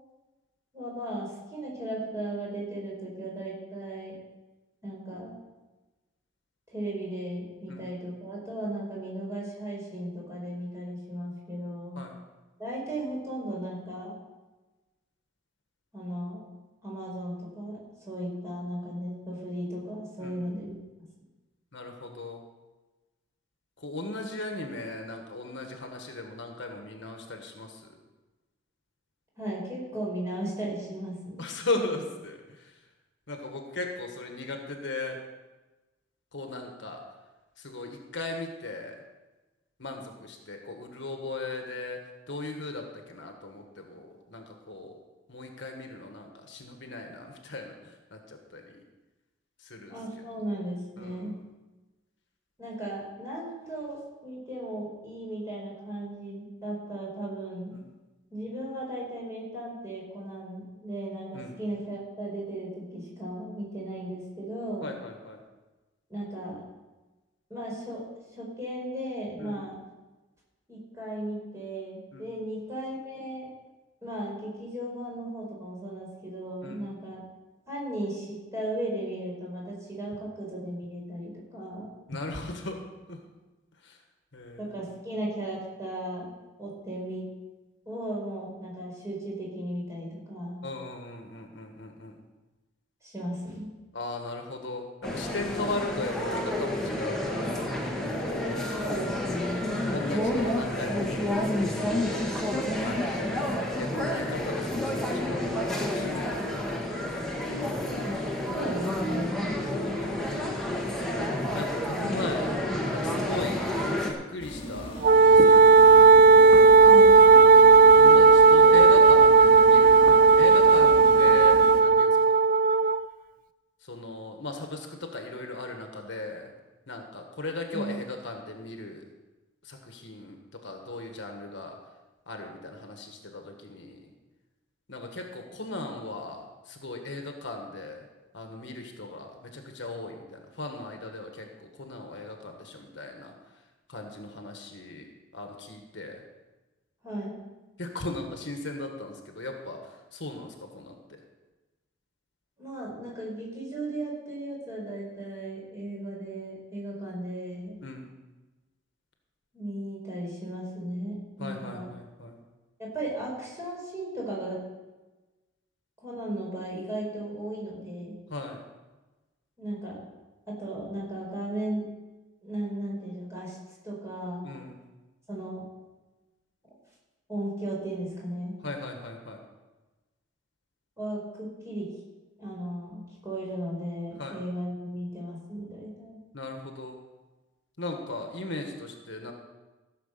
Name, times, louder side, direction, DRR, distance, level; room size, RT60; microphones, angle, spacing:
voice 1, 0.7-4.2 4.8-5.4 6.7-12.1 12.6-14.2 15.9-16.4 16.8-20.8 29.4-31.5 49.9-51.4 52.6-57.7 58.3-64.9 66.1-66.6 67.5-68.0 68.3-69.8 70.7-73.5 74.0-77.2 77.7-81.9 84.6-86.3 86.6-87.3 87.8-90.6 93.0-93.7 98.8-99.7 108.5-109.5 116.8-117.1 127.7-128.0 147.0-147.4 152.6-157.8 159.5-161.9 162.8-164.6 166.0-168.2 169.6-170.0 170.5-171.8 172.4-173.6 173.8-174.5 175.3-175.6 177.3-178.6 181.0-181.9 182.4-186.2, right 1 dB, 15° right, -4 dB, 4.8 m, -36 dB
voice 2, 21.7-22.4 23.8-27.8 31.4-32.6 33.3-35.2 36.3-37.0 37.6-39.0 39.8-42.0 42.3-45.0 45.3-47.8 48.1-48.8 49.6-49.9 51.0-51.2 57.7-57.8 61.3-61.6 64.8-65.4 69.4-69.6 72.1-72.2 76.6-76.9 82.1-82.8 83.1-83.2 83.8-84.0 84.3-84.6 90.6-92.1 93.9-97.7 98.2-98.8 99.9-102.3 102.8-106.7 107.0-107.3 109.5-110.2 111.2-112.6 112.9-113.7 114.1-115.9 116.3-117.0 117.9-122.4 123.8-126.5 126.9-129.0 129.6-131.8 132.3-134.0 134.9-138.0 138.3-143.3 143.9-145.0 145.3-146.2 147.8-149.8 150.1-151.0 157.8-158.1 161.4-162.4 168.3-168.6 174.4-174.8 178.6-179.4 184.2-184.4 186.3-187.0 187.8-189.3, left 2 dB, 65° left, 3 dB, 1.5 m, -37 dB
sound 1, 95.0-114.1, left 1 dB, ahead, 1.8 m, -30 dB
sound 2, 114.4-121.8, equal, 25° left, 1.7 m, -37 dB
Wind instrument woodwind instrument, 115.0-123.0, right 4 dB, 45° right, 0.4 m, -15 dB
15.5 x 6.7 x 6.7 m, 1.2 s
head